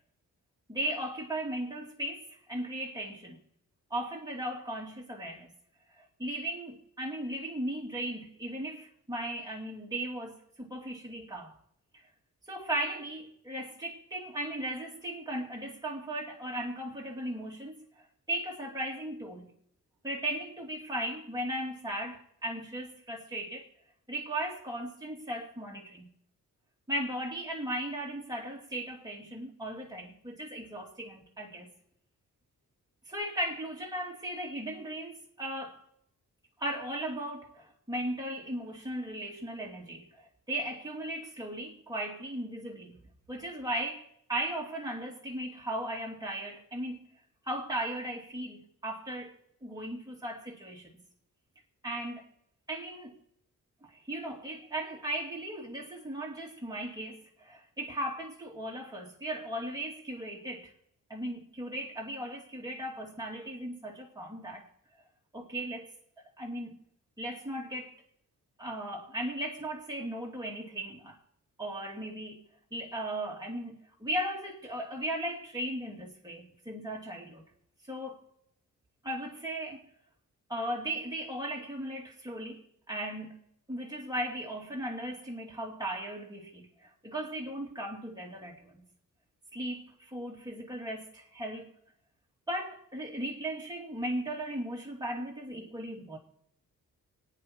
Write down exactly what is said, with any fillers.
They occupy mental space and create tension, often without conscious awareness. Leaving, I mean, leaving me drained, even if my, I mean, day was superficially calm. So finally, restricting, I mean, resisting con- uh, discomfort or uncomfortable emotions take a surprising toll. Pretending to be fine when I'm sad, anxious, frustrated requires constant self-monitoring. My body and mind are in subtle state of tension all the time, which is exhausting, I I guess. So, in conclusion, I would say the hidden brains uh, are all about mental, emotional, relational energy. They accumulate slowly, quietly, invisibly, which is why I often underestimate how I am tired. I mean, how tired I feel after going through such situations. And I mean, you know it, and I believe this is not just my case. It happens to all of us. We are always curated. I mean, curate uh, we always curate our personalities in such a form that, okay, let's, I mean, let's not get, uh, I mean, let's not say no to anything, uh, or maybe, uh, I mean, we are also, uh, we are like trained in this way since our childhood. So I would say uh, they they all accumulate slowly, and which is why we often underestimate how tired we feel, because they don't come together at once. Sleep, food, physical rest help, but re- replenishing mental or emotional bandwidth is equally important.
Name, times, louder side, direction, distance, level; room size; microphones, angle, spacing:
voice 1, 0.7-3.4 3.9-5.5 6.0-11.6 12.5-17.8 18.3-19.5 20.0-23.7 24.1-26.1 26.9-31.7 33.1-35.8 36.6-43.0 43.3-47.0 47.5-49.4 49.6-51.0 51.8-52.3 52.7-53.2 53.8-60.7 61.1-64.7 65.3-65.9 66.4-66.8 67.2-68.0 68.6-71.2 71.6-72.4 72.7-77.4 77.9-78.2 79.0-79.8 80.5-83.4 83.7-88.9 89.5-91.7 92.5-96.2, right 1 dB, 10° right, 2.5 m, -37 dB
30.0 x 10.0 x 3.1 m
wide cardioid pair, 120°, 32 cm